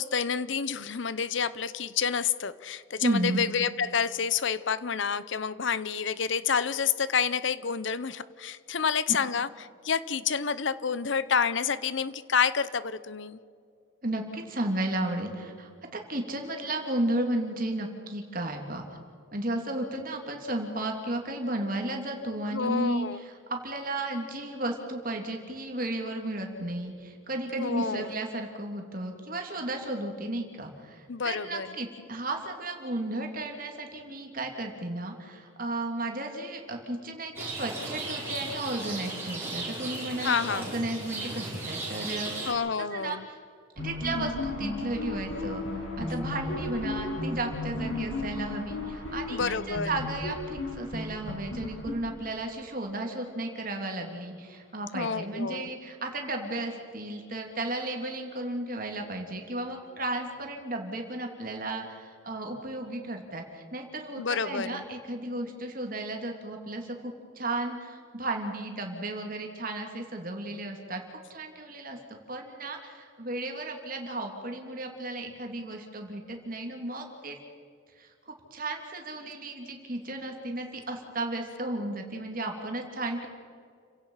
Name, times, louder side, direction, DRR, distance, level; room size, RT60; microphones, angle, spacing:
voice 1, 0.0-9.5 9.8-13.4 22.5-23.2 27.6-28.1 31.1-31.7 40.2-40.7 42.5-43.2 49.3-49.9 54.9-55.7 64.2-64.8, left 6 dB, 65° left, 16 dB, 0.7 m, -29 dB
voice 2, 3.0-3.4 14.0-18.9 19.3-43.4 43.8-71.0 71.3-77.4 77.9-83.3, right 2 dB, 45° right, 3 dB, 3.1 m, -34 dB
Rain, 37.4-42.5, right 2 dB, 10° right, 5.6 m, -36 dB
sound 1, 43.8-52.6, left 2 dB, 80° left, 6.2 m, -34 dB
30.0 x 17.0 x 5.7 m, 2.2 s
head